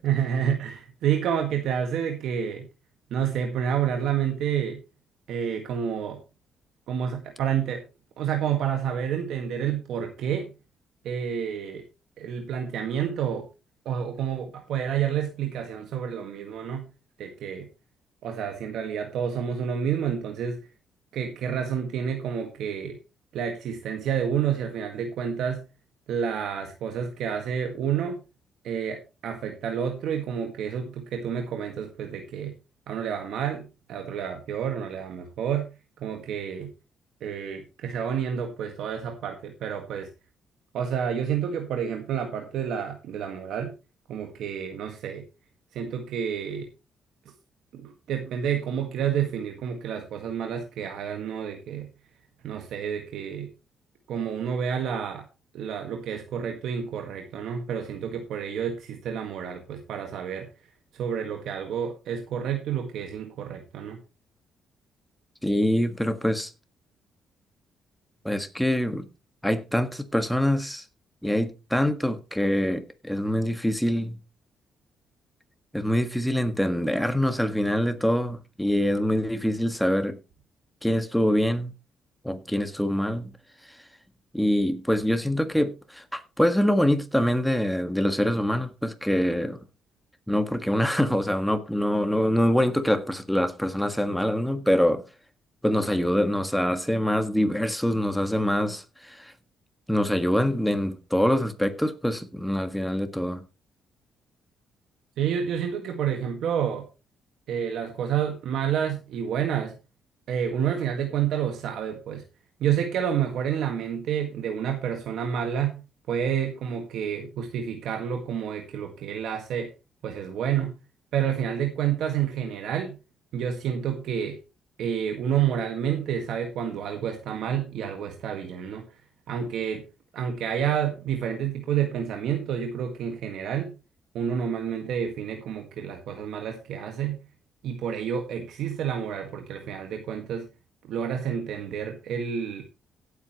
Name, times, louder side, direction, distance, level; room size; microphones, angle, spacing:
voice 1, 0.0-2.7 3.1-4.8 5.3-6.2 6.9-7.8 8.2-10.5 11.0-11.8 12.2-13.5 13.9-16.9 17.2-17.7 18.2-20.6 21.1-23.0 23.3-25.6 26.1-28.2 28.6-32.5 32.9-35.7 36.0-36.7 37.2-40.1 40.7-43.7 44.1-45.2 45.7-46.7 47.7-51.9 52.4-53.5 54.1-55.3 55.5-60.5 60.9-64.0 105.2-106.9 107.5-109.7 110.3-112.2 112.6-115.8 116.1-119.7 120.0-120.8 121.1-122.9 123.3-124.4 124.8-128.9 129.3-129.8 130.1-133.7 134.1-137.2 137.6-140.5 140.8-142.6, right 8 dB, 80° right, 1.7 m, -29 dB
voice 2, 65.4-66.5 68.2-69.0 69.4-70.8 71.2-74.2 75.7-80.2 80.8-81.7 82.2-83.3 84.3-89.6 90.3-95.0 95.6-99.3 99.9-103.4, equal, 5° left, 1.7 m, -25 dB
17.0 x 8.1 x 3.1 m
cardioid pair, 90°, 0 cm